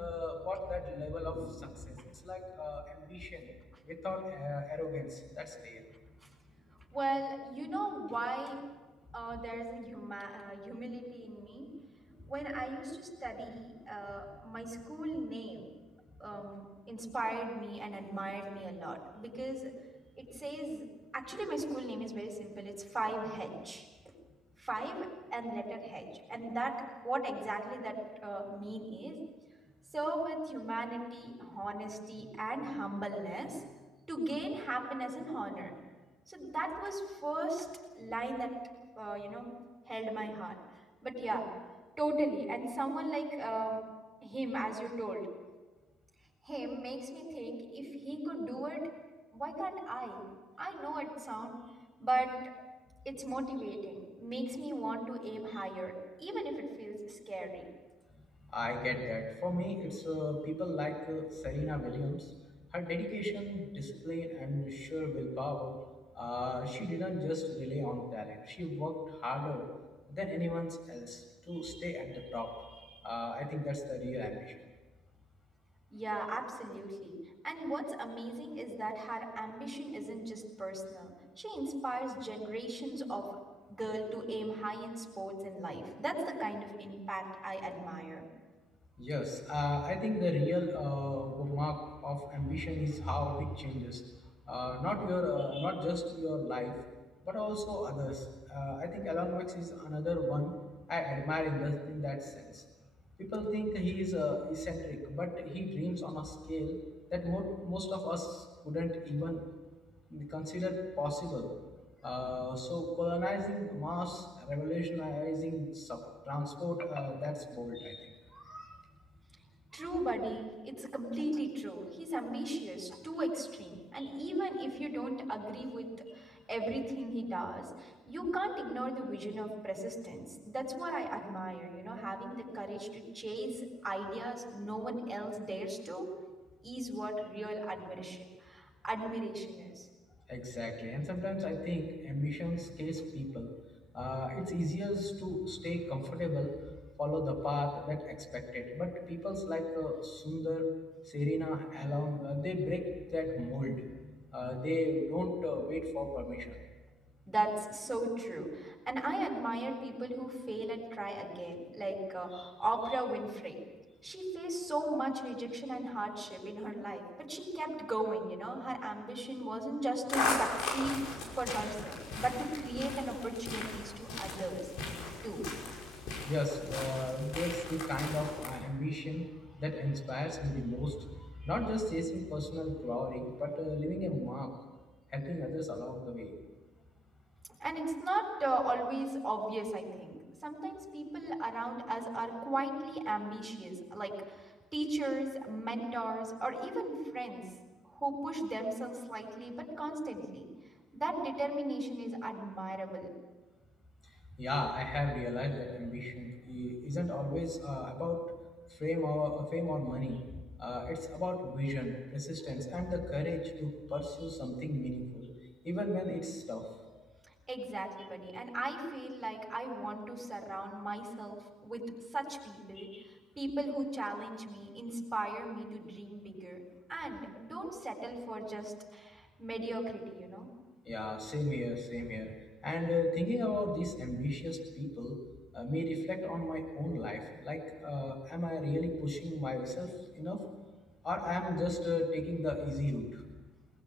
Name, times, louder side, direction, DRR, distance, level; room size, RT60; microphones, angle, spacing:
voice 1, 0.0-3.5 3.9-5.8 12.1-12.3 55.5-55.6 58.5-62.3 62.7-65.8 66.1-69.6 70.1-74.5 89.0-94.0 94.5-96.7 97.2-100.5 100.9-102.6 103.2-106.8 107.1-109.4 110.1-111.5 112.0-118.8 119.7-119.8 124.0-124.1 140.3-143.5 143.9-146.5 147.0-150.7 151.1-153.8 154.3-156.6 162.4-162.5 176.3-184.5 185.1-186.3 204.4-208.2 208.7-210.2 210.6-215.3 215.6-217.0 222.7-223.0 230.8-232.3 232.6-235.2 235.5-240.4 241.0-243.2, left 1 dB, 35° left, 5 dB, 7.6 m, -36 dB
voice 2, 6.9-8.6 9.1-11.7 12.3-15.7 16.2-19.7 20.2-20.9 21.1-24.1 24.6-26.8 27.0-29.2 29.9-33.7 34.1-35.8 36.3-37.7 38.0-38.5 39.0-39.5 39.9-40.6 41.0-41.5 42.0-43.8 44.2-45.3 46.4-48.8 49.3-50.2 50.6-51.6 52.0-52.4 53.0-57.6 75.9-77.2 77.4-83.3 83.7-88.3 119.7-136.1 136.6-139.9 157.3-163.6 164.0-171.0 171.3-174.9 175.2-175.4 187.6-197.4 197.8-200.5 200.9-203.1 217.5-221.4 221.6-221.8 222.1-226.6 226.9-230.5, right 1 dB, 10° right, -1 dB, 7.4 m, -38 dB
sound 1, 170.1-178.6, left 3 dB, 85° left, 5.7 m, -38 dB
21.0 x 20.5 x 9.1 m, 1.3 s
supercardioid pair, 85°, 0 cm